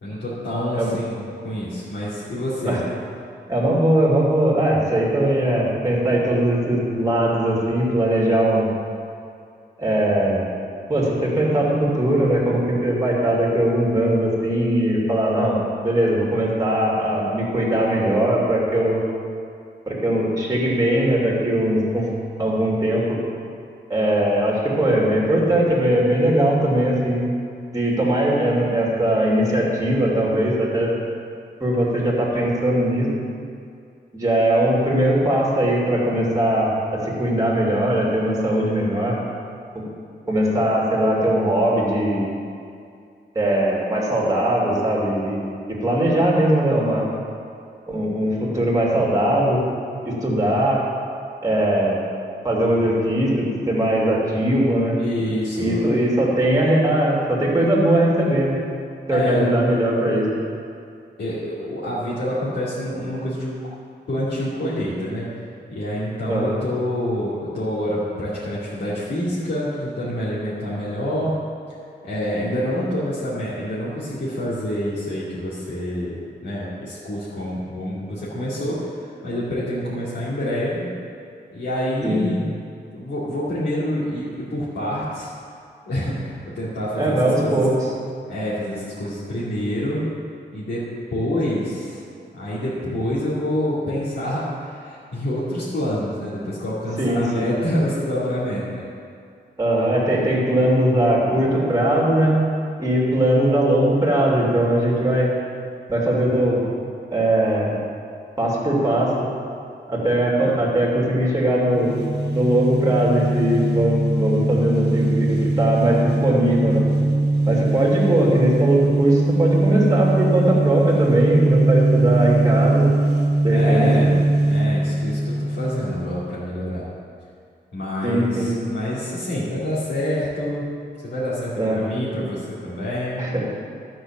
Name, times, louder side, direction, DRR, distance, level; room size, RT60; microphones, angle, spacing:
voice 1, 0.0-2.8 55.0-55.8 59.1-59.5 61.2-63.5 64.1-65.3 65.7-71.3 72.0-80.9 81.5-82.5 82.9-85.3 85.9-87.6 88.3-90.0 90.5-90.8 91.1-92.0 92.3-98.9 123.5-124.1 124.4-126.9 127.7-130.6 131.0-133.2, equal, 70° left, -11 dB, 2.9 m, -27 dB
voice 2, 3.5-8.7 9.8-10.5 10.9-15.6 15.8-19.0 19.9-22.1 22.4-23.2 23.9-27.2 27.7-30.9 31.6-33.1 34.1-39.2 40.3-42.2 43.3-47.1 47.9-49.6 50.0-50.8 51.4-52.0 52.4-54.9 55.6-58.6 59.1-60.3 66.3-66.6 82.0-82.2 87.0-87.7 97.0-97.5 99.6-102.4 102.8-105.3 105.9-106.6 107.1-107.8 108.4-109.3 109.9-112.0 112.3-116.8 117.4-122.9 123.4-123.9 128.0-128.6 131.6-131.8 133.2-133.4, right 1 dB, 20° right, -4 dB, 2.7 m, -20 dB
sound 1, 111.7-126.2, right 2 dB, 65° right, 1.5 m, -21 dB
13.5 x 6.1 x 7.4 m, 2.4 s
wide cardioid pair, 155°, 18 cm